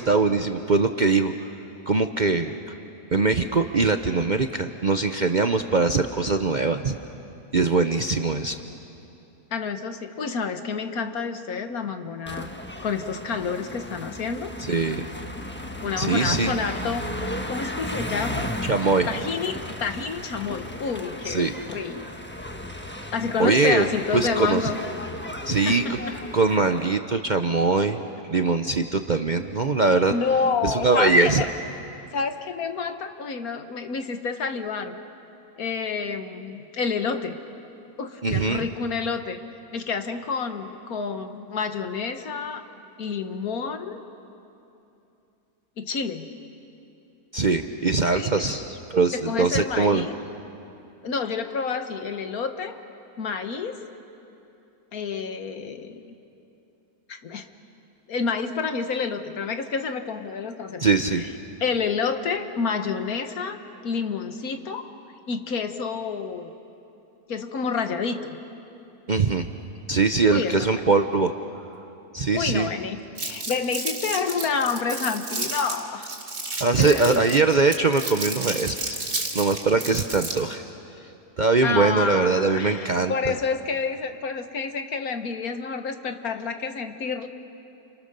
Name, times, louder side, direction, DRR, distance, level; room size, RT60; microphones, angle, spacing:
voice 1, 0.0-1.3 1.9-2.5 3.1-6.9 7.5-8.6 14.7-15.1 16.0-16.5 18.6-19.1 21.2-21.5 23.4-23.9 24.1-24.7 25.5-25.8 26.3-28.0 28.3-30.1 30.6-31.4 38.2-38.7 47.3-50.1 60.8-61.2 69.1-69.5 69.9-71.3 72.1-72.7 76.6-78.8 79.3-80.6 81.4-83.4, right 4 dB, 40° right, 7 dB, 0.7 m, -22 dB
voice 2, 9.5-12.5 12.8-14.5 15.8-17.1 17.5-18.5 19.1-22.1 23.1-24.8 25.6-26.4 30.1-31.5 32.1-35.0 35.6-37.4 38.0-39.4 39.7-42.6 43.0-44.0 45.8-46.3 48.2-48.4 49.1-50.1 51.0-52.8 53.2-53.8 54.9-56.0 57.1-57.5 58.1-60.8 61.2-61.3 61.6-64.9 65.3-66.5 67.3-68.4 70.3-70.8 72.3-76.1 76.8-77.3 81.6-87.3, left 5 dB, 70° left, 7 dB, 1.7 m, -29 dB
sound 1, 12.3-26.9, left 1 dB, 10° left, 1.2 m, -35 dB
Crumpling crinkling, 73.2-80.5, right 2 dB, 70° right, 3.8 m, -31 dB
30.0 x 29.0 x 6.7 m, 2.8 s
omnidirectional pair, 1.6 m